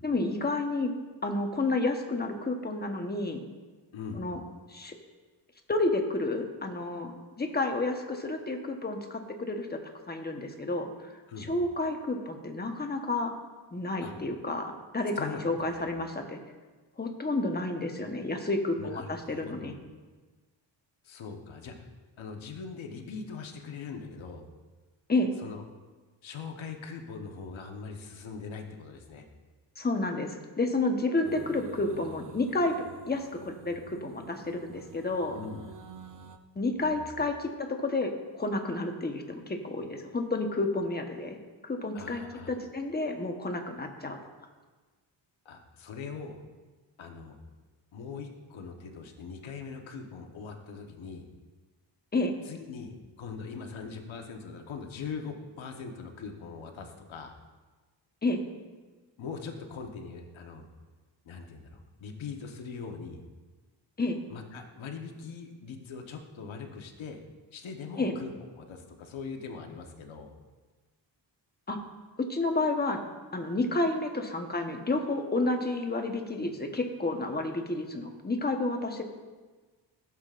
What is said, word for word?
でも意外に、あの、こんな安くなるクーポンなのに、そうん。の、し一人で来る、あの、次回お安くするっていうクーポンを使ってくれる人はたくさんいるんですけど、うん。紹介クーポンってなかなかないってあ、いうか、誰かに紹そうなんだ。介されましたって、ほとんどないんですよね。安いクーポン渡しなるほど。てるのに。そうか。じゃあ、あの、自分でリピートはしてくれるんだけど、ええ、その、紹介クーポンの方があんまり進んでないってことですね。そうなんです。で、その自分うで来るクーポンもーん。にかい安く来れるクーポンも渡してるんですけど、うん。にかい使い切ったとこで来なくなるっていう人も結構多いです。本当にクーポン目当てで、クーポン使い切った時あ点でもう来なくなっちゃうとか。あ、あ、それを、あの、もう一個の手としてにかいめのクーポン終わった時に、ええ、次に今度今さんじゅっパーセントだから今度じゅうごパーセントのクーポンを渡すとか、ええ、もうちょっとコンティニュー、あの、なんて言うんだろう、リピートするように、ええ、また割引率をちょっと悪くして、してでもクーポええ。ンを渡すとか、そういう手もありますけど、あ、うちの場合は、あの、にかいめとさんかいめ、両方同じ割引率で結構な割引率のにかいぶん渡して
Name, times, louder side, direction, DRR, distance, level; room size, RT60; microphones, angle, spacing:
voice 1, 0.0-0.9 1.2-3.4 4.1-4.4 4.7-4.9 5.7-9.8 10.1-11.1 11.4-13.3 13.7-16.4 17.0-19.8 25.1-25.3 29.8-35.4 36.6-41.4 41.6-42.2 42.5-44.2 52.1-52.4 58.2-58.4 64.0-64.2 68.0-68.1 71.7-71.8 72.2-73.0 73.3-79.0, left 2 dB, 20° left, 4 dB, 1.1 m, -30 dB
voice 2, 3.9-4.3 11.3-11.5 14.0-14.1 15.2-15.4 15.8-15.9 18.8-19.7 21.0-21.9 22.2-24.5 25.4-25.6 26.2-29.3 35.3-35.6 36.8-37.2 41.9-42.5 45.4-46.4 47.0-47.4 47.9-51.3 52.4-57.4 59.2-60.6 61.2-63.2 64.3-67.2 67.5-70.3, left 5 dB, 80° left, 4 dB, 1.2 m, -41 dB
sound 1, 31.2-36.4, right 6 dB, 45° right, 0.6 m, -49 dB
15.5 x 7.4 x 2.5 m, 1.3 s
wide cardioid pair, 110°, 46 cm